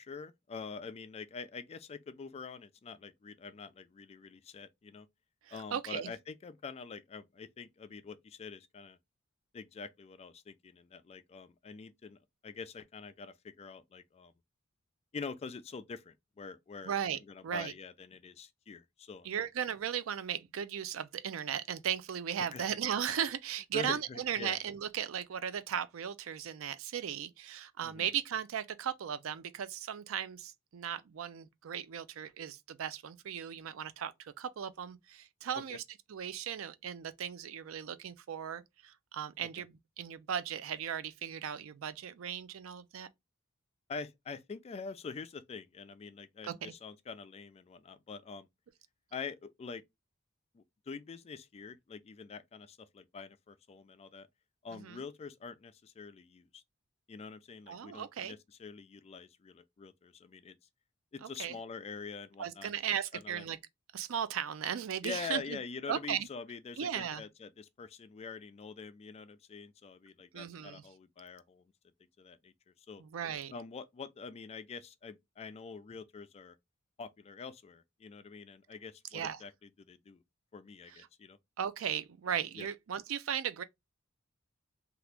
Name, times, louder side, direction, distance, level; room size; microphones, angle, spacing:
voice 1, 0.0-5.1 5.5-9.0 9.5-14.3 15.1-17.0 17.3-19.4 22.5-22.7 23.7-24.6 27.8-28.1 35.7-35.8 39.4-39.5 43.9-48.5 49.1-49.8 50.5-54.3 54.6-56.6 57.1-60.6 61.1-63.4 65.0-71.6 72.2-73.0 73.5-76.6 77.0-80.2 80.5-81.4 82.6-82.7, left 5 dB, 30° left, 0.3 m, -45 dB
voice 2, 5.5-6.1 16.8-17.7 19.2-35.8 36.1-43.1 46.4-46.7 54.7-55.0 57.7-58.3 61.2-61.6 62.4-63.6 63.9-65.6 65.9-66.3 66.8-67.2 70.3-70.8 73.0-73.5 79.1-79.4 80.9-81.1 81.6-83.6, right 9 dB, 80° right, 0.4 m, -37 dB
3.0 x 2.4 x 3.3 m
head